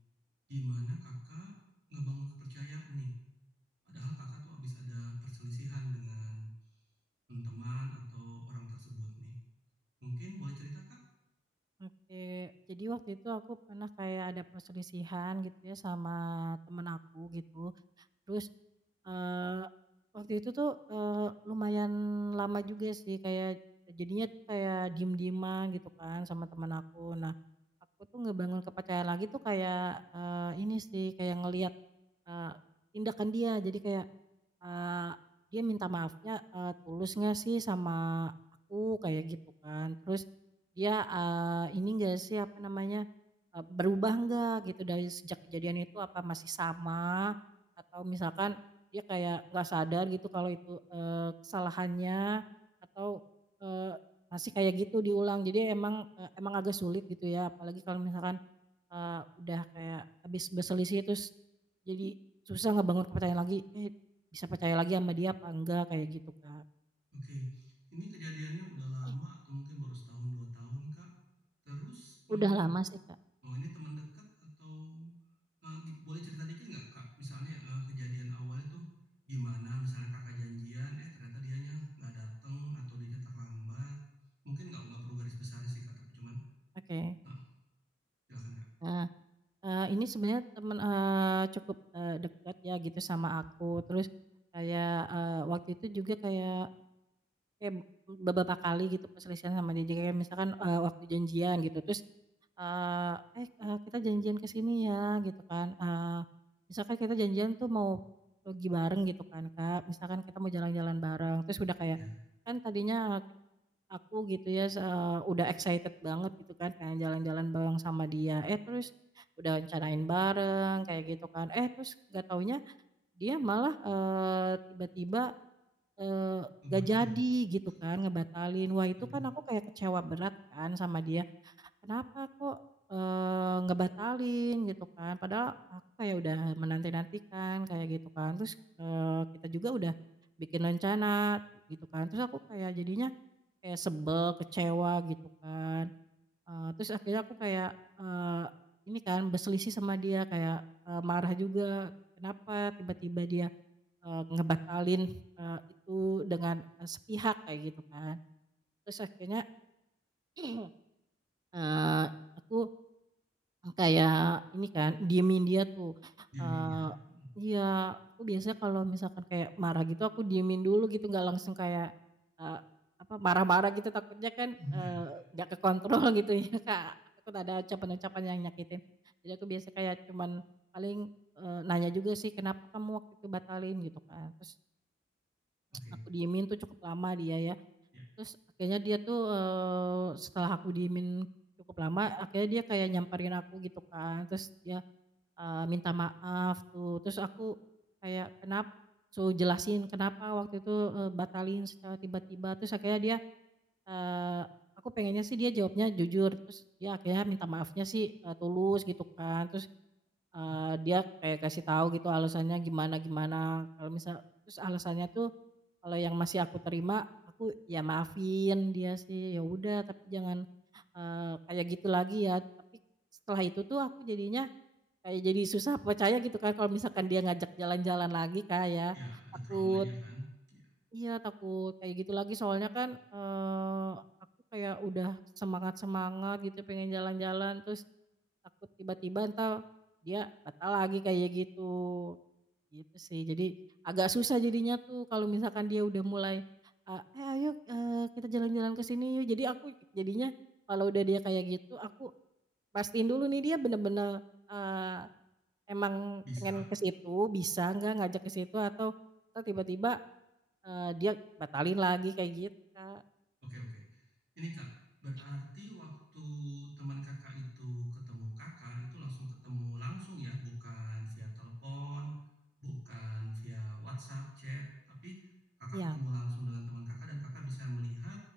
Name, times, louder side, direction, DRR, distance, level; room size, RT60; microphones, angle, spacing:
voice 1, 0.5-1.5 1.9-3.1 3.9-6.5 7.3-9.3 10.0-11.0 67.1-71.1 71.7-72.7 73.4-75.1 75.6-78.8 79.3-84.0 84.4-86.4 87.2-87.4 88.3-88.6 112.0-112.1 126.6-127.1 129.0-129.2 166.3-167.3 174.6-175.2 185.7-186.0 187.9-188.0 210.4-210.5 228.9-230.6 256.2-256.6 263.4-263.8 264.4-264.7 265.0-272.1 272.6-275.2 275.6-278.2, equal, 65° right, -2 dB, 3.5 m, -42 dB
voice 2, 11.8-17.7 18.3-18.5 19.1-19.7 20.1-23.6 23.9-27.3 28.1-28.6 28.9-31.7 32.3-32.6 32.9-34.0 34.6-35.2 35.5-38.3 38.7-39.4 39.6-40.2 40.8-43.1 43.5-47.3 47.9-48.6 48.9-52.4 53.0-53.2 53.6-54.0 54.3-58.4 58.9-61.3 61.9-62.1 62.5-63.9 64.3-66.6 72.3-72.9 86.9-87.2 88.8-89.1 89.6-91.6 91.9-94.1 94.5-96.7 97.6-97.8 98.1-102.0 102.6-106.2 106.7-108.0 108.5-112.0 112.5-113.2 113.9-116.3 116.6-118.9 119.4-122.7 123.2-125.3 126.0-131.2 131.8-132.6 132.9-137.1 137.3-139.9 140.4-141.4 141.9-143.1 143.6-145.2 145.4-145.9 146.5-147.7 148.0-148.5 148.9-151.9 152.2-153.5 154.0-155.6 155.9-158.2 158.9-159.4 160.4-160.7 161.5-162.1 162.5-162.7 163.6-165.9 166.4-166.9 167.4-171.9 172.4-172.6 173.1-176.9 177.3-178.8 179.2-180.4 180.7-181.1 181.4-184.5 186.1-187.6 188.2-191.3 191.8-194.8 195.4-197.6 198.0-198.7 199.1-203.2 203.9-204.5 205.0-209.7 210.3-214.2 214.5-215.3 215.8-217.0 217.4-220.5 220.9-222.4 223.3-224.5 225.0-229.0 229.5-229.9 230.9-234.0 234.5-237.8 238.8-239.6 240.0-240.3 240.6-242.2 242.7-243.5 243.8-246.4 246.9-250.3 250.7-252.1 252.7-254.2 254.5-255.1 255.7-258.9 259.4-260.0 260.6-262.5 262.8-263.0 275.7-276.0, right 3 dB, 20° right, 16 dB, 0.3 m, -34 dB
10.5 x 8.4 x 6.5 m, 0.92 s
head